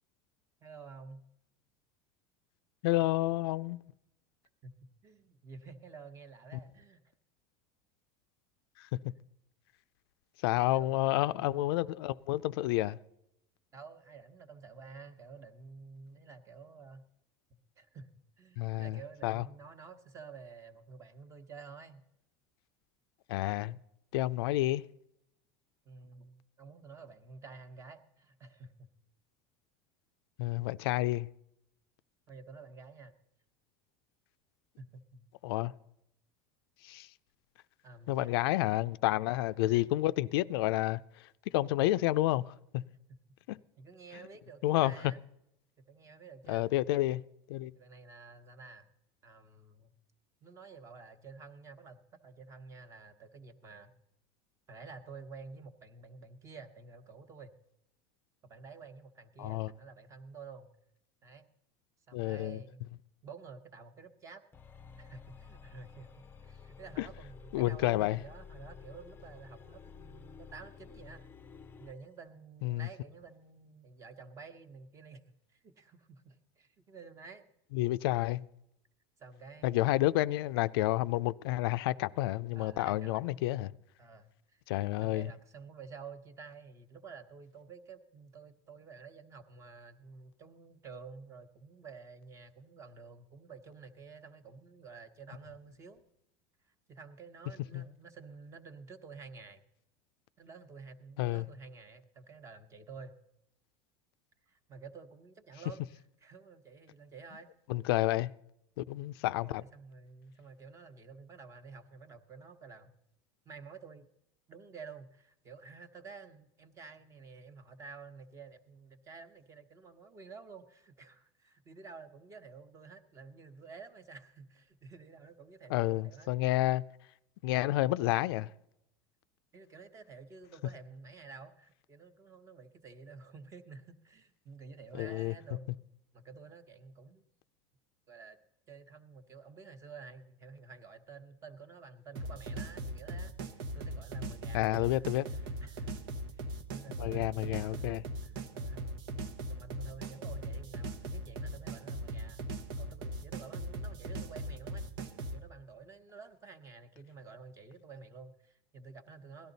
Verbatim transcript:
Hello ông. Hello ông. Gì phải hello nghe lạ thế. Sao ông Hello. ông, ông muốn tâm, ông muốn tâm sự gì à? Đâu ai rảnh là tâm sự qua kiểu định ý là kiểu ờ, ý là À kiểu định sao? nói nói sơ sơ về một người bạn của tôi chơi thôi. À thì ông nói đi. Ừ. Ông muốn tôi nói về bạn con trai hay con gái? Ờ, bạn trai đi. Bây giờ tôi nói bạn gái nha. Ủa, Ờm, bạn gái hả? Toàn là hả? Kiểu gì cũng có tình tiết gọi là thích ông trong đấy là xem đúng không? thì cứ nghe mới biết được chứ Đúng không? ba. Thì phải nghe mới biết được chứ. Ờ tiếp tiếp đi. Tiếp đi. Thì bạn này là sao nè. Ờm, nó nói về bảo là chơi thân nha, bắt đầu bắt đầu chơi thân nha là từ cái dịp mà hồi nãy là tôi quen với một bạn bạn bạn kia, bạn người yêu cũ của tôi, và bạn đấy quen với một thằng kia, Ờ thằng đó là bạn thân của tôi luôn. Đấy, xong rồi ừ. cái bốn người cái tạo một cái group chat. Thế là hồi đó còn chơi Buồn cười lâu á, vậy. hồi đó hồi đó kiểu lúc là, là học lớp lớp tám lớp chín gì á, giờ nhắn tin. Ừ. Đấy kiểu nhắn tin vợ chồng bay này kia này. Cái tin đấy. Gì với trai? Xong Là cái kiểu hai đứa quen nhé, là kiểu một một hay là hai cặp á hả? Nhưng mà ờ, hai tạo cặp hai nhóm này kia hả? ờ, Trời xong cái ơi. đợt xong cái về sau chia tay thì lúc đó là tôi tôi với cái tôi tôi với bạn đấy vẫn học mà chung trường, rồi cũng về nhà cũng gần đường, cũng về chung này kia, xong cái cũng gọi là chơi thân hơn một xíu. Chơi thân cái nó nó nó sinh nó sinh trước tôi hai ngày. Nó lớn hơn tôi hai nó lớn hơn tôi Ờ hai ngày ấy. Xong cái nó đòi làm chị tôi, mà kiểu tôi cũng chấp nhận luôn. Kiểu làm chị thì làm chị thôi. buồn cười vậy. Tôi cũng sợ ông thật. Xong rồi xong rồi kiểu nó làm chị tôi bắt đầu là đi học thì bắt đầu của nó gọi là mai mối tôi đúng ghê luôn. Kiểu à, tao cái em trai này nè, em họ tao này kia đẹp đẹp trai lắm này kia này, cái nó mai mối nguyên đó luôn. Đi tới đâu là cũng giới thiệu tôi hết, làm như tôi ế lắm hay sao. Đi tới đâu nó cũng giới thiệu giới Ừ, thiệu hết. sao nghe nghe nó hơi mất giá nhỉ? Ý là kiểu nó giới thiệu chứ tôi có thèm mấy ngày đâu. Kiểu nó cũng không, nó bị cái gì đâu không biết nữa. Nhưng cứ giới thiệu Ừ. hết luôn. Mà cái tôi nó dạng cũng gọi là chơi thân, mà kiểu ông biết hồi xưa này hay, hay gọi tên tên của nó bằng tên của ba mẹ nó kiểu kiểu đó. Tôi sẽ gọi là mười gà. À tôi biết tôi biết. Nên là tôi Mega mega ok. tôi mình thôi nhắn luôn vậy làm cái chuyện đó tôi mới gọi nó là mười gà. Còn tôi chỉ tôi gọi nó nó bằng chị đó, tôi quen miệng luôn á. Kiểu nó bằng tuổi, nó nó lớn có hai ngày này kia nhưng mà gọi nó bằng chị đó, tôi quen miệng luôn. Nhưng tôi gặp nó tôi nói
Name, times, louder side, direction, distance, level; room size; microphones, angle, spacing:
voice 1, 0.6-1.3 4.6-4.8 5.0-7.1 10.7-11.7 13.7-17.1 17.5-18.1 18.4-22.0 25.8-28.9 32.3-33.2 34.8-35.2 37.8-38.4 39.3-39.9 43.1-43.2 43.8-45.2 45.8-46.7 47.7-48.9 49.2-49.9 50.4-53.9 54.7-57.5 58.4-60.7 61.2-61.5 62.1-62.8 63.2-64.4 65.0-71.3 71.8-77.5 79.2-79.9 82.5-83.3 84.0-84.6 85.0-96.0 96.7-99.6 100.4-103.1 104.5-107.5 109.3-112.9 113.4-114.1 114.5-126.3 129.5-135.7 136.1-137.2 138.1-138.4 138.7-147.9 148.2-149.0 149.5-152.4 152.8-154.8 155.2-159.5, right 4 dB, 25° right, 1.0 m, -51 dB
voice 2, 2.8-3.8 9.0-9.1 10.4-13.0 18.6-19.4 23.3-23.8 24.1-24.8 30.4-31.3 35.4-35.7 36.8-37.1 38.1-41.0 41.5-42.8 43.5-43.6 44.6-44.9 46.5-47.2 47.5-47.7 59.4-59.7 62.1-62.6 67.0-67.1 67.5-68.2 72.6-72.9 77.7-78.4 79.6-83.7 84.7-85.3 97.7-97.8 101.2-101.4 107.7-108.3 108.8-109.6 125.7-126.8 127.4-128.5 135.0-135.3 144.5-145.3 147.0-148.0, left 17 dB, 85° left, 0.4 m, -30 dB
sound 1, 64.5-72.0, left 6 dB, 15° left, 0.6 m, -52 dB
sound 2, 142.2-155.4, right 1 dB, 85° right, 1.2 m, -39 dB
17.0 x 12.0 x 4.0 m
supercardioid pair, 145°, 12 cm